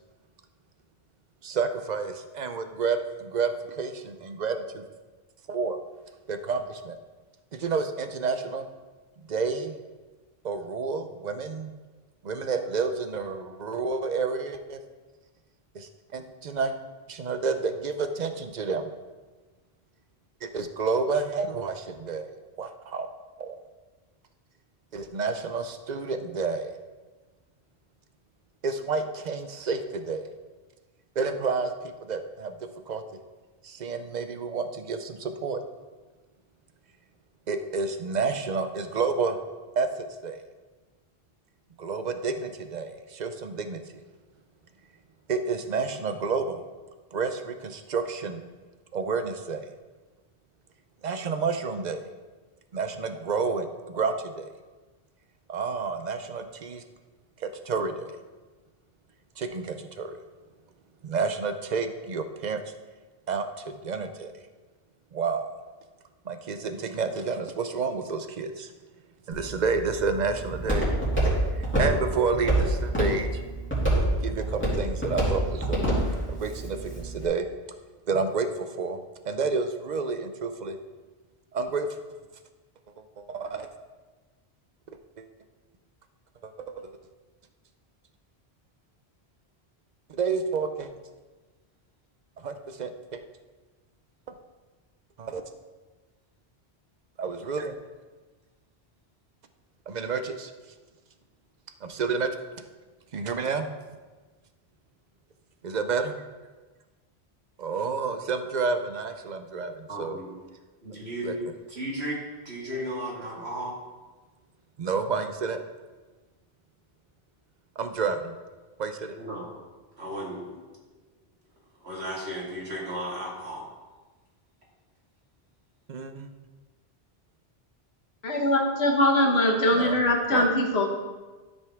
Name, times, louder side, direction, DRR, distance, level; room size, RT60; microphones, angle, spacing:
voice 1, 1.4-4.8 5.5-5.8 6.3-7.0 7.5-8.6 9.3-9.7 10.4-11.7 12.2-14.8 15.7-16.7 17.1-18.9 20.4-23.1 23.4-23.6 24.9-26.8 28.6-30.3 31.2-32.6 32.9-33.0 33.6-35.6 37.5-39.4 39.8-40.4 41.8-43.8 45.3-46.6 47.1-48.4 48.9-49.7 51.0-52.0 52.7-54.5 55.5-56.8 57.4-58.2 59.4-60.1 61.0-62.6 63.3-64.3 65.1-65.5 66.2-68.7 69.3-70.8 71.5-73.4 74.2-75.8 76.3-77.5 78.1-79.0 79.2-80.8 81.5-81.9 83.2-83.7 85.2-85.3 86.4-86.9 90.2-90.9 92.4-92.5 92.8-92.9 95.2-95.4 97.2-97.8 99.9-100.5 101.8-102.3 103.1-103.7 105.6-106.2 107.6-110.2 111.2-111.3 114.8-115.6 117.8-118.4 118.8-119.2 125.9-126.3 129.7-130.0 130.3-130.5, right 4 dB, 50° right, 7 dB, 0.7 m, -30 dB
Walk footsteps, 69.3-77.2, right 1 dB, 10° left, 2.9 m, -27 dB
voice 2, 109.9-110.3 110.8-111.4 111.7-112.2 112.4-113.7 119.2-119.5 120.0-120.6 121.8-123.7, right 1 dB, 85° right, -3 dB, 2.4 m, -34 dB
voice 3, 128.2-130.9, left 1 dB, 85° left, 1 dB, 1.5 m, -22 dB
13.0 x 5.4 x 3.6 m, 1.3 s
omnidirectional pair, 1.1 m